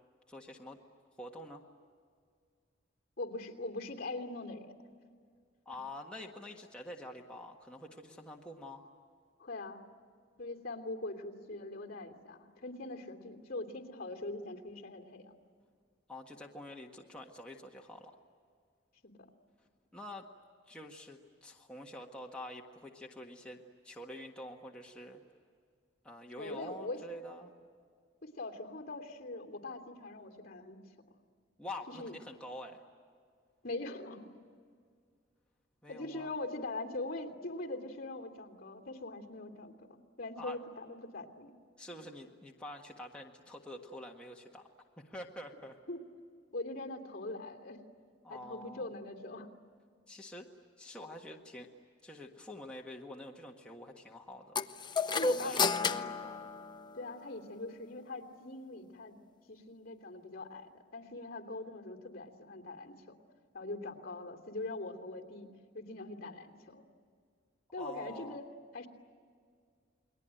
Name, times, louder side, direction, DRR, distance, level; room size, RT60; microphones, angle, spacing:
voice 1, 0.3-0.8 1.2-1.6 5.6-8.8 16.1-18.1 19.9-20.3 20.7-25.2 26.0-27.5 31.6-32.8 35.8-36.3 40.4-40.6 41.8-44.7 45.0-45.8 48.2-48.9 50.1-50.5 50.8-51.7 52.0-54.6 55.2-56.4 67.8-68.4, left 1 dB, 5° left, -1 dB, 1.6 m, -47 dB
voice 2, 3.2-4.7 9.4-9.8 10.4-15.3 19.0-19.1 26.4-27.0 28.2-30.8 32.0-32.1 33.6-34.2 35.9-41.5 45.9-46.0 46.5-47.8 48.3-49.5 55.1-56.0 56.9-59.2 59.5-63.2 63.5-65.5 65.7-66.8 67.7-68.4 68.7-68.9, left 2 dB, 50° left, 4 dB, 3.0 m, -42 dB
sound 1, 54.5-57.2, left 4 dB, 25° left, 0.8 m, -32 dB
30.0 x 21.5 x 9.1 m, 2.1 s
head